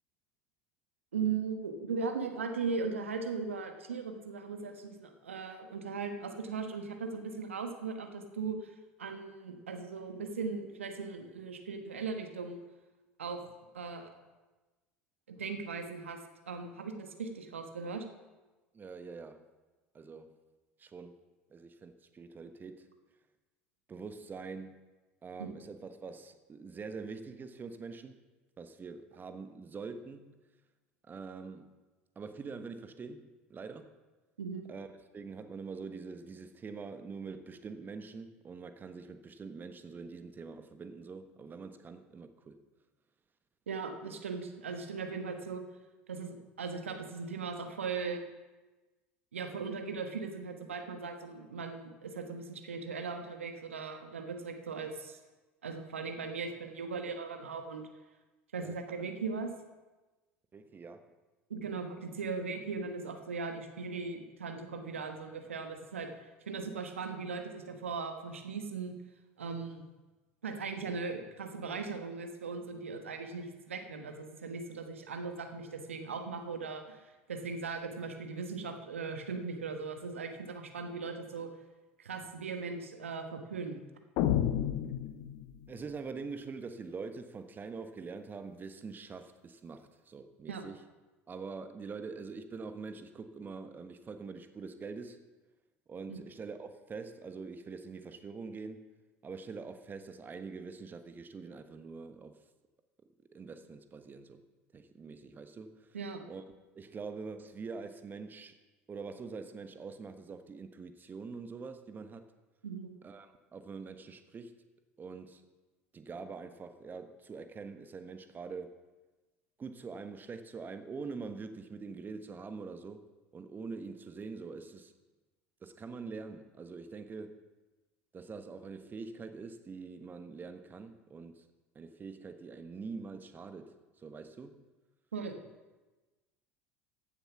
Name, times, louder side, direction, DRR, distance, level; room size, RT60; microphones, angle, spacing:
voice 1, 1.1-8.7 9.0-12.6 13.2-13.4 13.7-14.1 15.3-16.2 16.5-18.1 25.4-25.5 34.4-34.7 43.7-45.6 46.1-48.2 49.3-55.2 55.6-57.8 58.5-59.5 61.5-66.1 66.5-68.9 69.4-69.9 70.4-81.5 82.0-83.8 90.5-90.6 96.1-96.2 105.9-106.2 112.6-112.9 135.1-135.3, right 5 dB, 85° right, 6 dB, 1.2 m, -38 dB
voice 2, 18.7-19.4 19.9-20.3 20.8-21.2 21.5-22.9 23.9-24.8 25.2-28.2 28.6-30.3 31.1-31.7 32.1-33.9 34.7-34.9 35.1-42.6 58.6-58.8 60.5-61.1 85.7-90.8 91.3-95.2 95.9-98.8 99.2-102.3 103.3-104.4 104.7-105.9 106.3-106.4 106.7-108.5 108.9-112.2 113.0-114.5 115.0-115.4 115.9-118.7 119.6-123.0 123.3-124.9 125.6-127.4 128.1-131.4 131.7-134.6, right 4 dB, 30° right, 9 dB, 1.2 m, -44 dB
sound 1, 84.2-85.8, left 10 dB, 60° left, 0.8 m, -31 dB
14.5 x 7.3 x 6.0 m, 1.2 s
hypercardioid pair, 70°, 7 cm